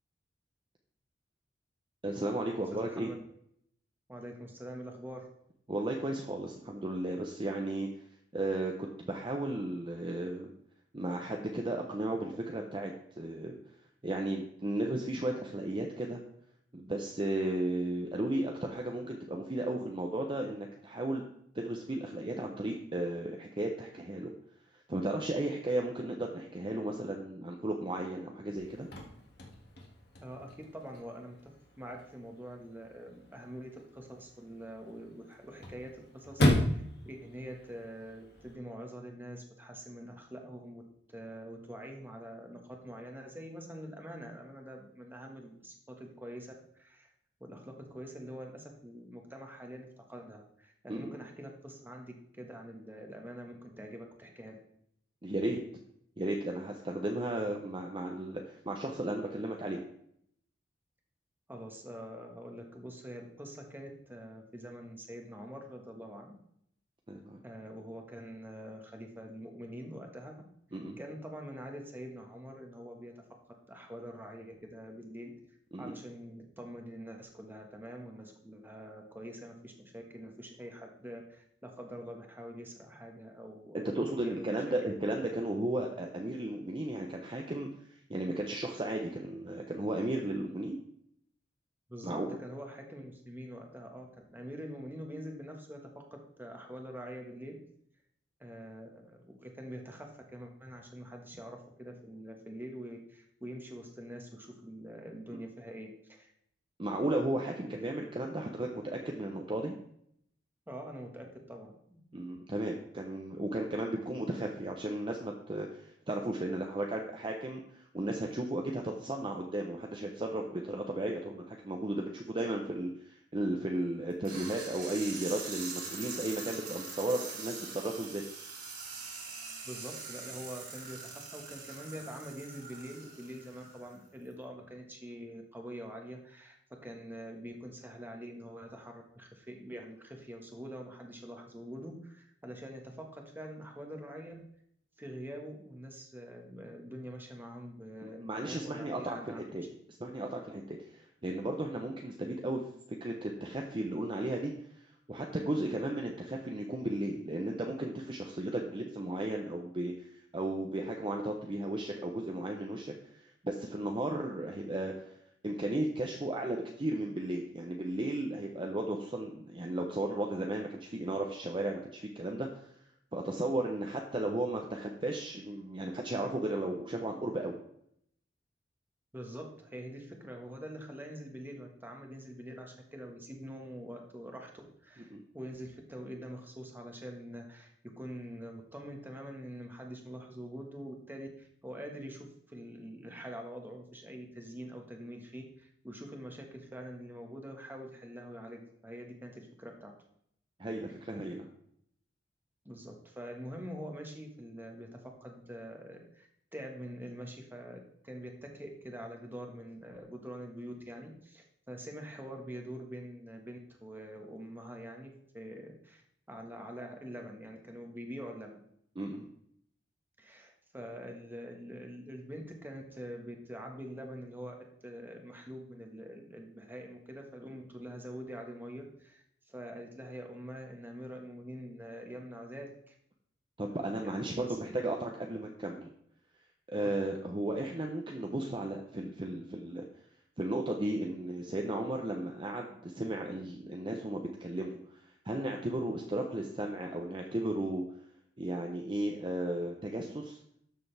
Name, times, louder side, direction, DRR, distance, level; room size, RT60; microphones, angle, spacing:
voice 1, 2.0-3.1 5.7-8.0 8.3-10.5 10.9-13.6 14.0-16.2 16.7-21.2 21.5-24.3 24.9-28.9 50.9-51.1 55.2-55.6 56.2-59.8 67.1-67.4 70.7-71.0 75.7-76.0 83.7-90.8 92.0-92.3 106.8-109.7 112.1-128.2 148.0-149.6 150.0-154.5 155.1-165.2 165.4-172.7 173.1-177.6 185.1-185.2 200.6-201.5 219.0-219.3 233.6-235.9 236.7-239.8 240.4-245.0 245.2-247.8 248.4-250.4, right 1 dB, 25° right, 2 dB, 0.8 m, -35 dB
voice 2, 2.7-3.2 4.1-5.3 30.2-31.5 31.8-40.8 41.1-46.5 46.8-47.1 47.4-54.6 61.5-66.3 67.4-70.3 71.0-73.1 73.7-75.3 75.8-84.9 91.9-97.5 98.4-106.3 110.7-112.0 129.6-144.4 145.0-149.6 179.1-199.9 202.6-216.0 216.3-218.5 220.2-224.6 224.8-232.9 233.7-234.6 236.8-237.0, equal, 10° right, 2 dB, 1.4 m, -45 dB
Chirp tweet / Car / Slam, 28.6-38.5, left 1 dB, 60° left, 2.0 m, -36 dB
sound 1, 124.2-134.0, right 4 dB, 50° right, 2.6 m, -43 dB
12.5 x 6.8 x 3.4 m, 0.70 s
head